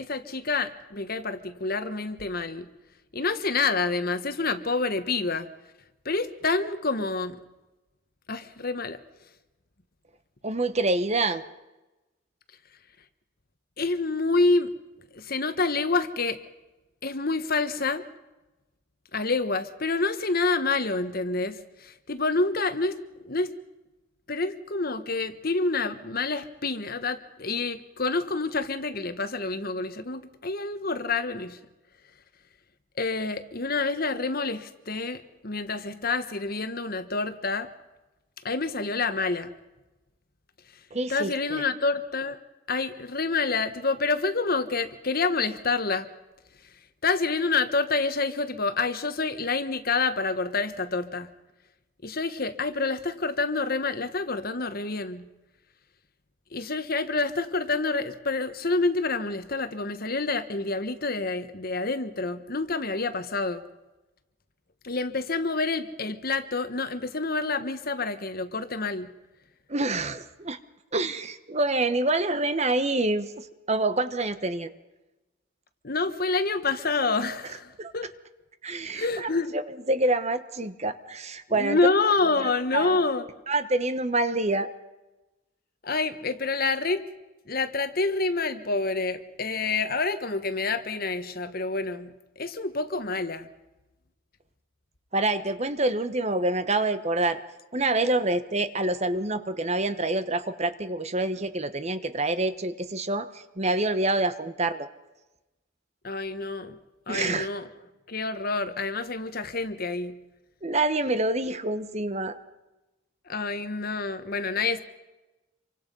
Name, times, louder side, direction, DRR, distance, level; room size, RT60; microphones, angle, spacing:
voice 1, 0.0-2.7 3.1-5.5 6.0-7.4 8.3-9.0 13.8-14.7 15.1-16.4 17.0-18.0 19.1-23.5 24.3-31.6 33.0-37.7 38.4-39.5 41.1-42.4 42.7-46.1 47.0-51.3 52.0-55.2 56.5-63.6 64.8-69.1 75.8-78.1 79.0-79.5 81.6-83.3 85.8-87.0 87.5-93.5 106.0-106.8 107.1-107.7 108.1-110.1 113.3-114.8, left 3 dB, 45° left, 10 dB, 1.3 m, -28 dB
voice 2, 10.4-11.4 40.9-41.6 69.7-70.6 70.9-73.3 73.7-74.7 77.8-77.9 78.6-81.8 82.4-83.0 83.5-84.7 95.1-97.4 97.7-104.9 107.1-107.5 110.6-112.4, right 2 dB, 30° right, 11 dB, 1.1 m, -27 dB
28.0 x 24.5 x 5.5 m, 1.1 s
head